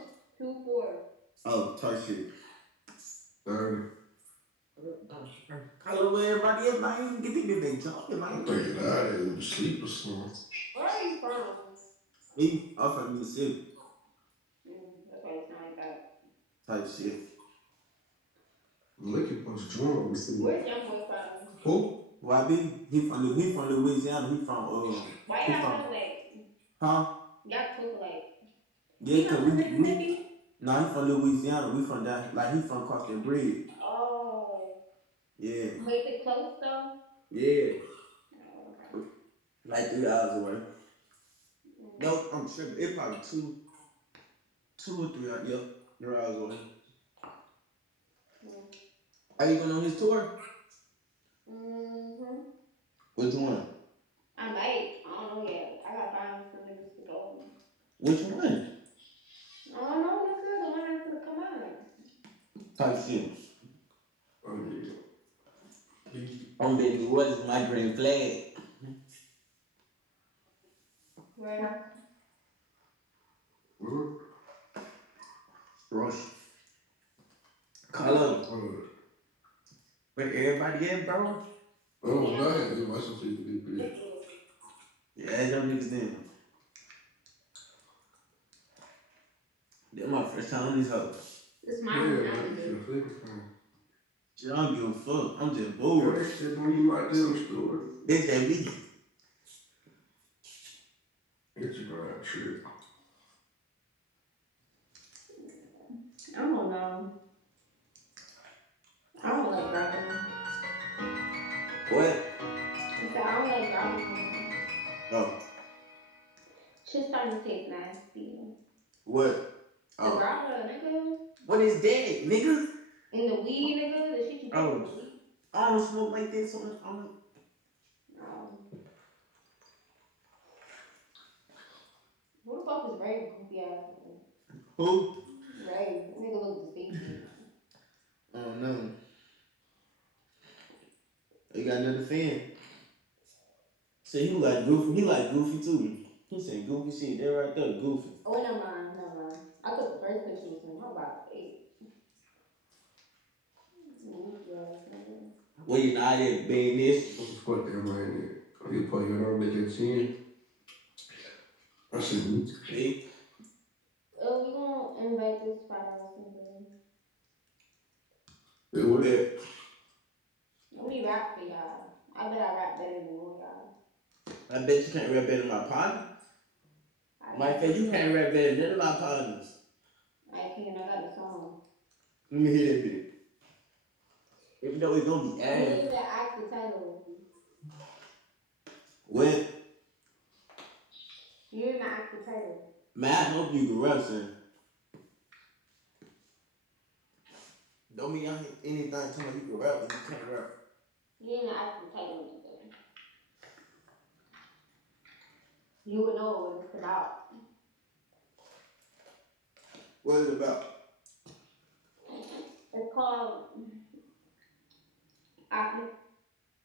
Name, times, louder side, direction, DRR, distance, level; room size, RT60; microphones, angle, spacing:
voice 1, 0.4-1.0 2.4-2.5 5.2-5.4 10.7-11.7 12.3-12.4 14.6-16.0 20.4-21.7 23.3-23.4 25.0-26.4 27.4-28.2 29.1-30.1 33.8-34.7 35.8-36.9 38.4-39.0 41.8-42.1 48.4-48.7 50.4-50.5 51.5-52.4 54.4-57.5 59.7-61.7 71.4-71.7 78.0-78.4 82.1-82.9 83.8-84.7 85.3-85.4 91.6-92.8 105.6-107.1 109.2-110.2 113.0-114.6 116.6-118.5 120.0-121.2 123.1-125.1 128.1-128.6 130.4-130.6 132.4-134.2 135.3-137.5 144.3-144.8 148.2-151.5 153.7-155.3 164.1-166.7 170.7-171.9 172.1-173.7 177.2-178.2 180.3-181.5 185.5-187.0 191.5-192.6 199.2-199.3 200.2-200.3 201.2-202.7 205.0-205.1 205.9-207.4 212.0-212.4 212.7-213.8 215.5-215.8, right 1 dB, 65° right, -1 dB, 0.8 m, -34 dB
voice 2, 1.4-2.5 3.0-3.1 4.8-8.5 12.4-13.6 16.7-17.2 22.2-25.1 25.6-25.8 26.8-27.1 29.0-29.9 30.6-33.6 35.4-35.8 37.3-37.8 38.9-39.0 39.6-40.6 42.0-43.5 44.8-45.6 46.0-46.6 49.4-50.3 53.2-53.6 58.0-58.6 62.8-63.5 66.6-69.0 71.6-71.7 74.7-75.3 75.9-76.3 77.9-78.4 80.2-81.4 85.2-86.2 89.9-91.4 94.4-96.4 97.2-97.4 98.1-98.7 99.5-99.6 100.4-100.7 108.4-108.5 109.2-109.3 111.9-112.2 115.1-115.3 119.1-119.4 120.0-120.2 121.5-122.6 124.5-124.8 125.5-127.1 130.6-130.8 134.8-135.1 135.5-135.7 136.9-137.1 138.3-138.9 141.5-142.8 144.0-146.0 146.3-148.1 155.6-157.4 162.7-163.2 169.0-169.2 169.5-169.7 174.5-176.0 177.3-179.5 182.3-183.0 184.6-185.8 187.1-187.2 187.8-188.0 188.7-188.8 189.1-189.5 193.0-194.3 197.3-197.5 197.9-200.4 210.0-210.6, right 2 dB, 45° right, -1 dB, 0.3 m, -29 dB
voice 3, 3.4-3.8 8.5-11.0 19.0-20.5 21.6-21.9 24.9-25.0 59.3-59.7 64.4-64.9 66.1-66.3 73.8-74.0 78.5-78.8 82.0-83.8 91.9-93.4 95.9-98.1 101.6-102.7 131.7-131.8 157.2-158.3 158.6-160.1 161.1-161.3 161.9-162.8 168.7-169.2 187.6-187.7 190.9-191.2, equal, 25° left, -8 dB, 1.2 m, -31 dB
Piano, 109.6-116.1, equal, 15° right, 1.1 m, -37 dB
4.1 x 2.4 x 2.7 m, 0.71 s
head